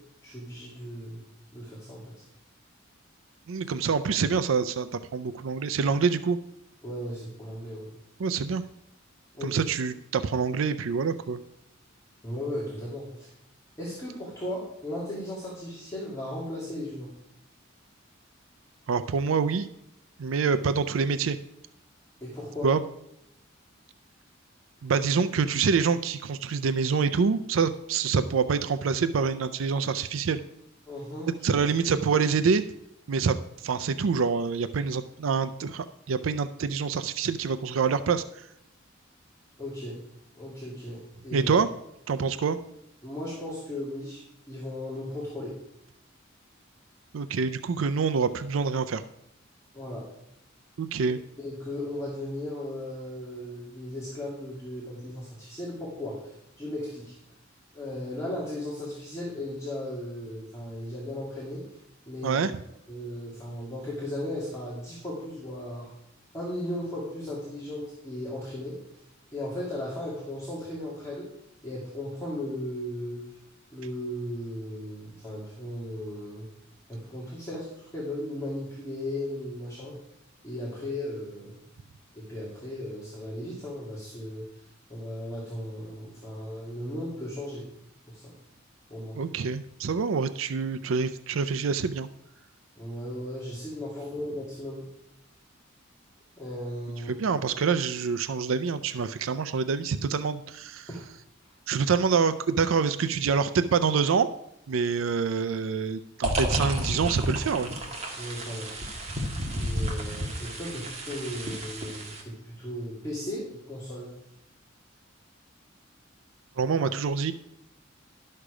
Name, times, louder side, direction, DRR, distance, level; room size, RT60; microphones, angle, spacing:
voice 1, 0.2-1.2 1.5-2.0 6.8-7.9 9.3-9.6 12.2-13.3 13.8-17.1 22.2-22.7 30.9-31.7 39.6-40.0 40.4-41.5 43.0-44.2 44.5-45.6 49.7-50.1 51.4-57.1 57.7-61.6 62.1-62.4 62.9-65.9 66.3-68.8 69.3-71.3 71.6-73.2 73.7-76.5 76.9-80.0 80.4-81.6 82.1-84.4 84.9-87.7 88.1-88.3 88.9-89.2 92.8-94.8 96.4-97.3 100.9-101.0 108.2-108.7 109.6-114.1, left 1 dB, 15° left, -7 dB, 2.2 m, -36 dB
voice 2, 3.5-6.4 8.2-8.6 9.4-11.4 18.9-19.7 20.2-21.4 22.6-22.8 24.8-30.4 31.4-32.6 33.1-33.4 33.6-38.2 41.3-41.7 42.1-42.6 47.1-49.0 50.8-51.2 62.2-62.5 89.1-92.1 97.2-100.9 101.7-104.3 104.7-107.7 116.6-117.3, right 5 dB, 85° right, 12 dB, 0.4 m, -26 dB
sound 1, 106.2-112.2, right 1 dB, 30° right, 1.6 m, -32 dB
11.5 x 6.6 x 4.9 m, 0.79 s
head